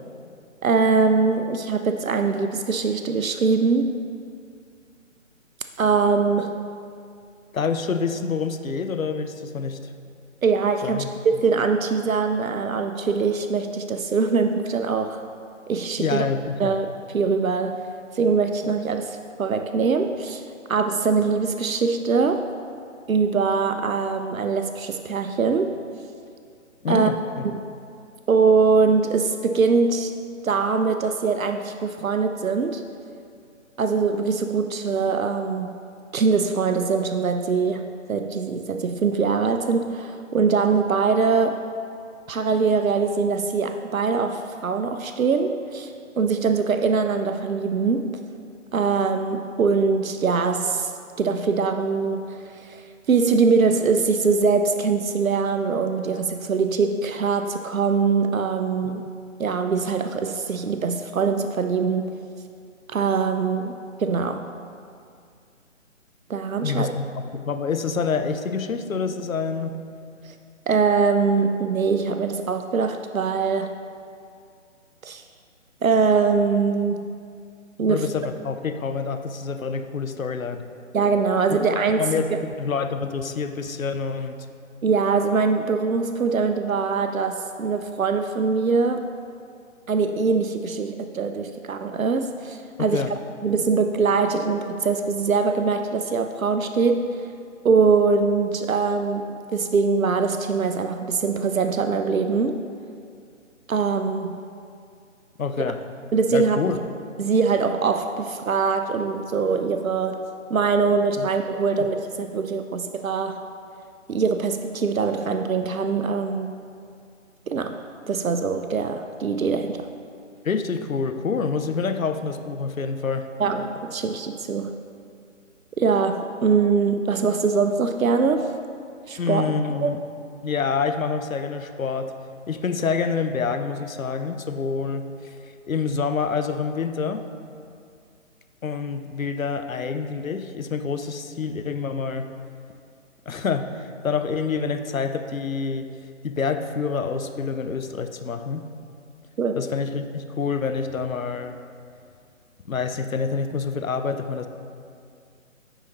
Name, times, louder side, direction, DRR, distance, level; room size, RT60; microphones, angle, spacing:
voice 1, 0.6-4.0 5.8-6.6 10.4-15.2 15.7-16.2 16.6-16.9 17.1-17.9 18.1-20.4 20.7-22.5 23.1-25.8 26.9-27.1 27.4-27.6 28.3-30.1 30.4-32.8 33.8-35.7 36.1-41.7 42.3-45.9 46.2-48.2 48.7-50.9 51.2-59.1 59.4-62.2 62.9-64.5 66.3-66.9 70.2-70.3 70.7-73.8 75.0-75.2 75.8-77.1 77.8-78.1 80.9-82.2 84.8-89.1 89.9-93.0 93.4-97.3 97.6-102.6 103.7-104.4 106.1-106.8 107.2-113.4 114.1-116.6 117.5-119.9 123.4-124.8 125.8-128.6 129.1-129.4 129.8-130.0 149.4-149.6, right 5 dB, 85° right, 7 dB, 0.5 m, -22 dB
voice 2, 7.5-9.9 10.8-11.1 16.0-16.7 26.8-27.5 66.6-67.1 67.3-69.8 77.9-80.6 81.5-81.6 82.0-82.3 82.6-84.5 92.8-93.1 105.4-105.8 106.3-106.8 111.2-111.3 111.8-111.9 120.4-123.3 129.2-130.0 130.4-132.1 132.5-137.2 138.6-142.3 143.3-146.0 146.2-148.7 149.6-151.6 152.7-154.5, left 5 dB, 85° left, 8 dB, 0.6 m, -27 dB
9.9 x 3.9 x 4.1 m, 2.3 s
figure-of-eight pair, 145°, 40 cm